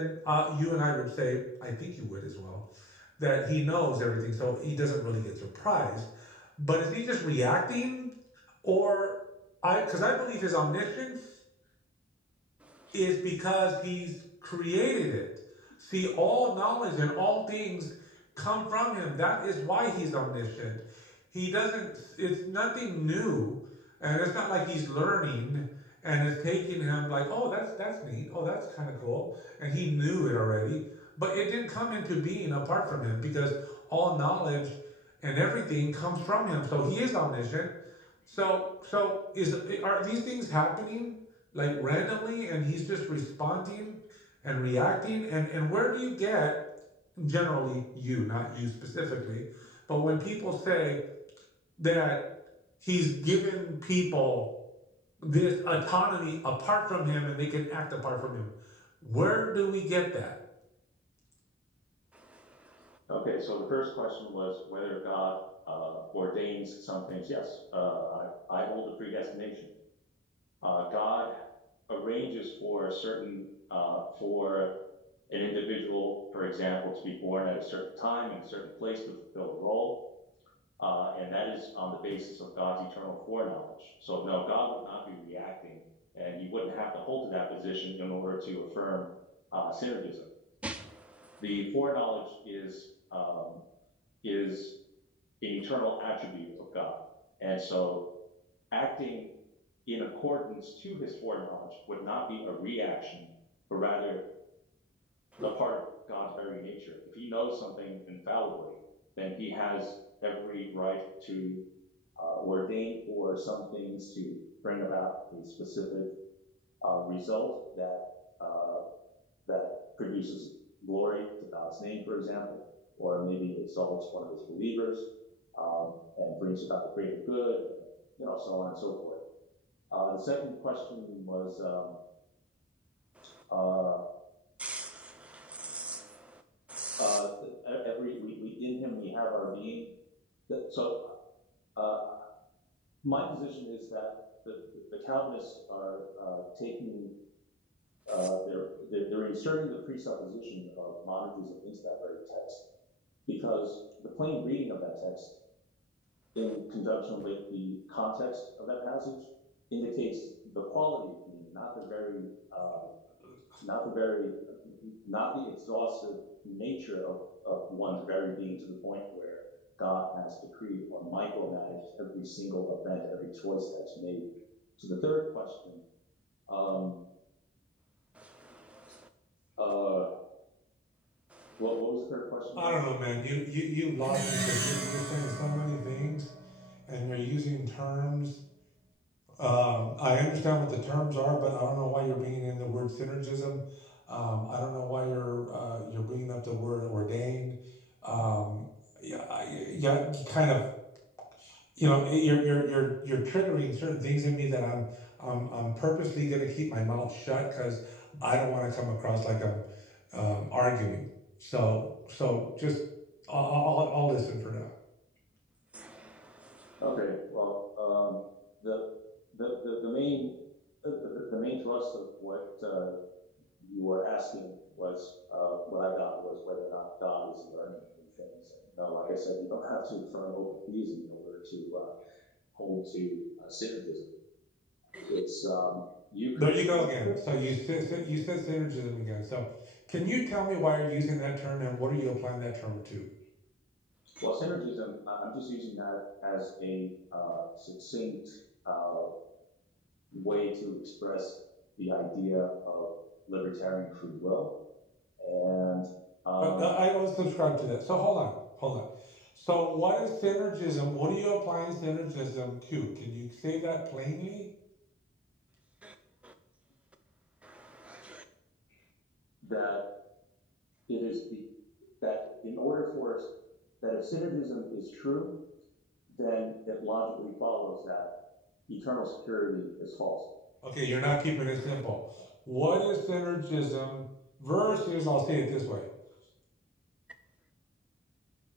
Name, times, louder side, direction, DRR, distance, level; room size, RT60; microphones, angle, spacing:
voice 1, 0.0-8.1 8.6-9.1 9.6-11.2 12.9-14.1 14.4-15.2 15.8-17.9 18.4-23.5 24.0-25.6 26.0-34.7 35.2-37.7 38.3-41.2 41.5-44.0 44.4-46.5 47.2-51.0 51.8-52.1 52.8-54.4 55.2-58.5 59.0-60.4 163.2-163.6 182.6-186.3 186.9-188.4 189.4-193.6 194.1-197.5 198.0-198.6 199.0-200.6 201.4-204.8 205.2-209.6 210.1-211.0 211.4-212.8 213.3-214.7 236.4-239.4 239.9-243.0 256.4-258.3 258.6-258.8 259.4-264.4 280.6-282.0 282.5-284.0 284.4-285.8, equal, 15° left, -3 dB, 2.0 m, -30 dB
voice 2, 63.1-65.3 65.7-69.6 70.6-71.4 71.9-74.7 75.3-79.0 79.3-79.9 80.8-85.8 86.1-89.0 89.5-90.2 91.4-92.8 93.1-93.6 94.2-94.7 95.4-97.0 97.4-98.0 98.7-99.3 99.9-103.3 103.7-104.2 105.4-105.8 106.1-108.7 109.2-109.9 110.2-111.6 112.2-114.4 114.6-116.0 116.8-118.0 118.4-118.8 119.5-119.7 120.0-120.5 120.8-121.2 121.5-122.6 123.0-125.0 125.5-127.9 128.2-129.2 129.9-132.0 133.5-134.0 137.0-139.9 140.5-141.1 141.8-142.1 143.0-144.1 144.5-147.1 148.1-152.4 153.3-155.3 156.3-159.2 159.7-160.3 160.5-162.8 163.6-164.4 164.6-166.2 166.4-167.1 167.4-169.4 169.8-174.2 174.8-175.8 176.5-177.0 179.6-180.2 181.6-182.8 216.8-218.2 218.6-218.8 219.3-220.3 220.8-223.0 223.6-227.8 228.2-228.3 228.7-231.9 232.5-234.0 235.0-235.8 236.1-237.4 244.2-248.4 248.6-249.1 250.1-251.3 251.8-252.9 253.3-254.5 255.2-255.8 256.2-256.7 269.4-269.8 270.9-271.4 272.0-273.2 273.8-275.3 276.2-278.1 278.7-280.2, equal, 90° left, -3 dB, 1.3 m, -34 dB
voice 3, 90.6-91.4 105.3-105.5 133.3-133.4 134.6-136.4 136.7-137.2 178.2-179.0 181.3-181.6 215.7-216.8 234.9-235.1 244.2-244.3 265.8-265.9 266.2-266.3 267.4-268.2, right 2 dB, 10° right, 7 dB, 0.5 m, -43 dB
Plucked string instrument, 184.0-186.8, right 2 dB, 60° right, 2.0 m, -36 dB
10.5 x 4.7 x 3.5 m, 0.81 s
head